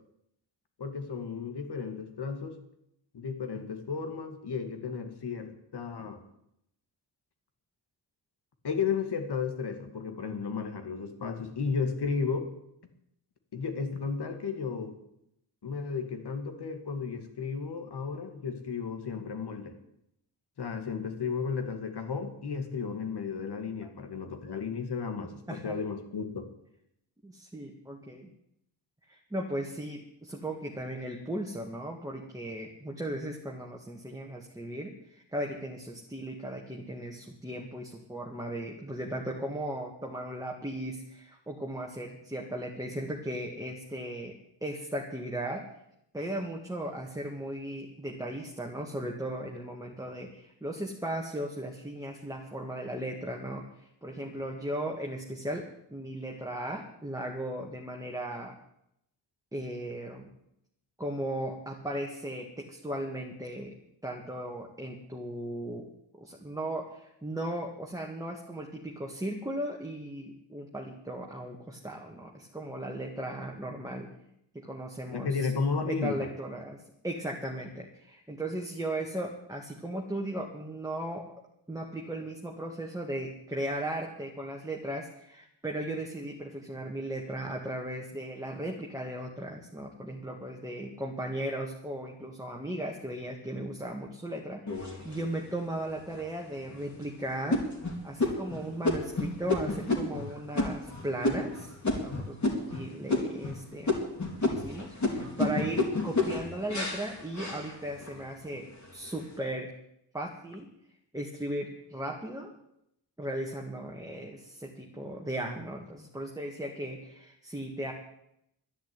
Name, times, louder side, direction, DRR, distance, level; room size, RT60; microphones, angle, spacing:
voice 1, 0.8-2.6 3.1-6.2 8.6-12.5 13.5-15.0 15.6-19.7 20.6-26.5 75.1-76.2, left 5 dB, 60° left, 6 dB, 2.4 m, -33 dB
voice 2, 27.2-28.3 29.1-44.3 44.6-45.7 46.1-58.6 59.5-60.3 61.0-63.7 64.0-74.1 74.5-75.5 75.9-81.3 81.7-97.6 98.0-104.0 104.4-109.7 110.1-110.7 111.1-112.5 113.2-117.9, right 1 dB, 10° right, 0 dB, 2.0 m, -37 dB
sound 1, 94.7-95.5 96.1-96.2 96.7-97.0 97.5-102.8 103.1-103.6 103.9-108.2 108.7-109.2, left 2 dB, 40° left, 3.7 m, -30 dB
12.0 x 10.5 x 9.0 m, 0.78 s
cardioid pair, 95°, 44 cm